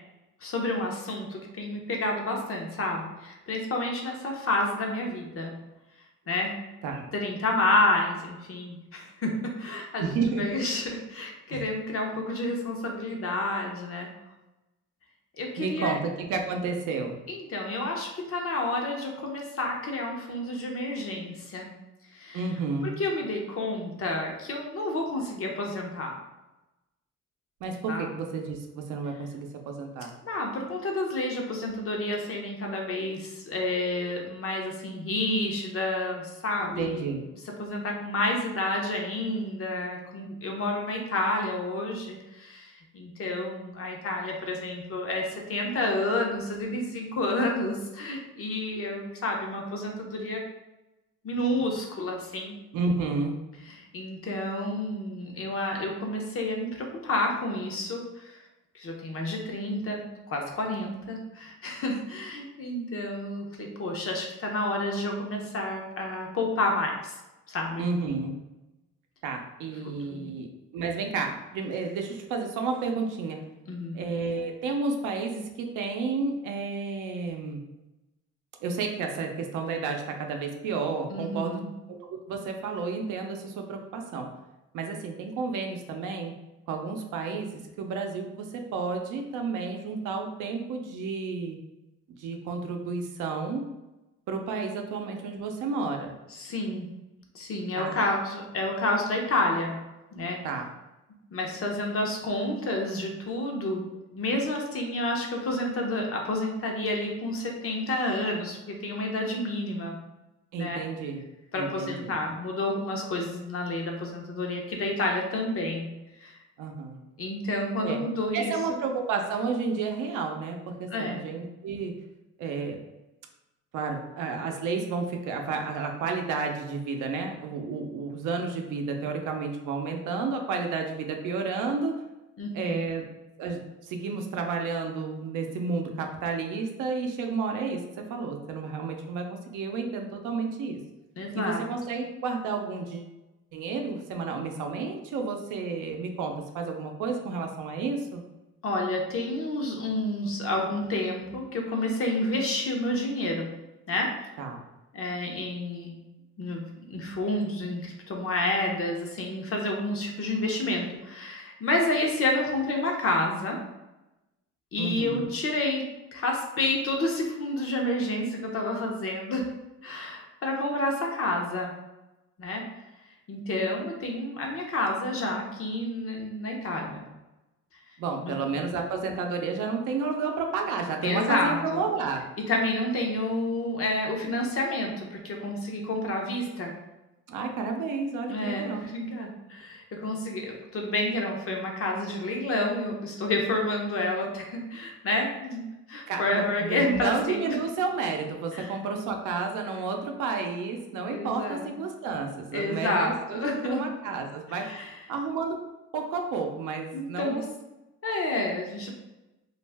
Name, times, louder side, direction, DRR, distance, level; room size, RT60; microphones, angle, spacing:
voice 1, 0.4-5.6 6.3-6.5 7.1-14.1 15.4-16.0 17.3-21.7 22.1-22.4 23.0-26.1 27.9-28.1 30.2-37.1 37.6-50.4 51.2-52.6 53.7-58.4 58.7-67.2 67.5-67.8 70.1-70.3 73.7-74.1 81.1-81.7 96.3-96.9 97.3-99.8 100.1-100.4 101.3-103.9 104.1-110.0 110.6-110.8 111.5-115.9 116.2-116.4 117.2-118.5 120.9-121.2 132.4-132.9 141.2-141.6 148.6-153.5 153.9-154.1 154.9-156.0 156.4-163.6 164.7-165.8 166.1-169.5 169.8-171.7 172.4-172.6 173.3-177.0 178.2-178.4 181.0-181.8 182.5-186.7 188.3-197.6 198.5-198.7 201.1-201.7 202.5-203.8 204.5-205.0 206.9-207.4 208.0-208.9, left 2 dB, 50° left, 1 dB, 0.7 m, -30 dB
voice 2, 10.0-10.5 11.5-11.6 15.6-17.2 22.3-22.9 27.6-30.1 36.6-37.2 52.7-53.4 67.8-68.4 69.2-70.5 70.7-73.4 73.9-77.6 78.6-81.6 81.9-84.3 84.7-86.3 86.7-91.6 92.2-93.7 94.3-96.1 97.8-97.9 100.4-100.7 110.5-111.2 111.6-112.1 116.6-117.0 117.8-118.0 118.3-122.0 122.4-122.8 123.7-132.0 132.5-133.0 133.4-140.8 141.3-143.1 143.5-148.2 154.4-154.6 164.8-165.3 178.0-182.3 187.3-188.9 196.1-204.7 205.1-205.6 205.9-207.4, right 4 dB, 85° right, 3 dB, 0.5 m, -31 dB
2.4 x 2.1 x 3.3 m, 0.99 s
cardioid pair, 90°, 30 cm